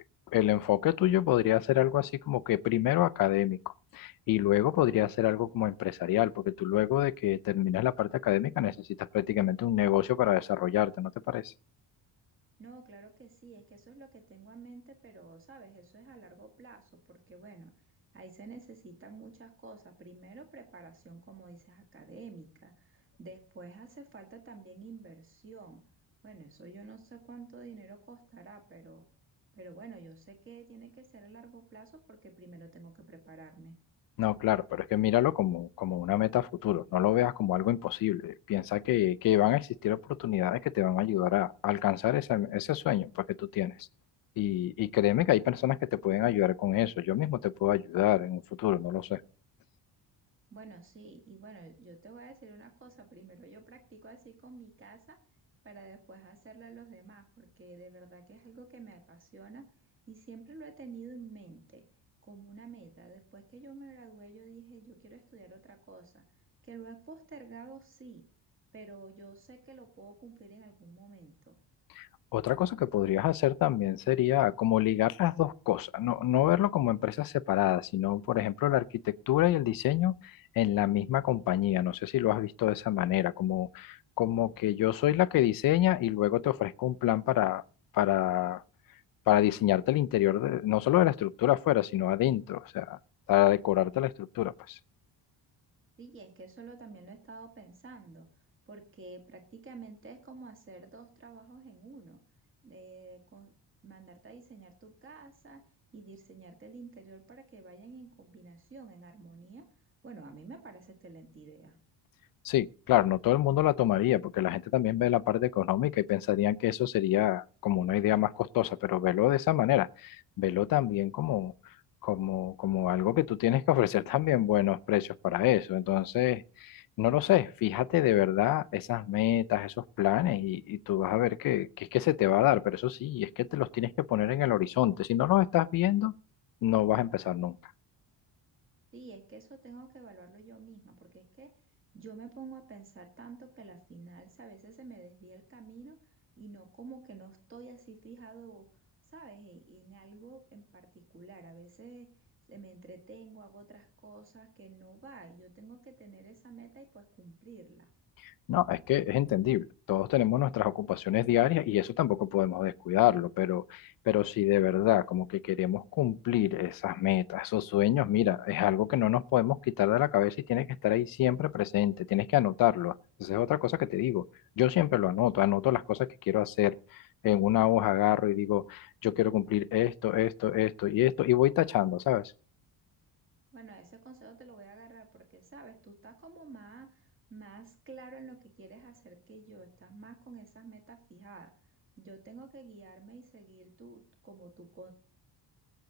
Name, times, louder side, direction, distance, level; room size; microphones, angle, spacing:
voice 1, 0.3-11.5 34.2-43.7 44.4-49.2 72.0-72.1 72.3-87.6 87.9-88.6 89.3-93.0 93.3-94.8 112.4-121.5 122.0-136.1 136.6-137.6 158.2-172.9 173.2-174.3 174.6-182.3, left 14 dB, 50° left, 0.5 m, -27 dB
voice 2, 12.6-17.7 18.1-25.8 26.2-29.1 29.5-33.8 50.5-55.2 55.6-59.6 60.1-61.8 62.3-66.2 66.6-68.2 68.7-71.6 96.0-98.3 98.7-102.2 102.6-103.5 103.8-105.6 105.9-109.7 110.0-111.8 138.9-141.5 141.9-146.0 146.4-148.7 149.1-152.1 152.5-157.9 183.5-191.5 192.0-194.9, right 4 dB, 30° right, 2.0 m, -50 dB
20.0 x 8.2 x 3.9 m
cardioid pair, 180°, 44 cm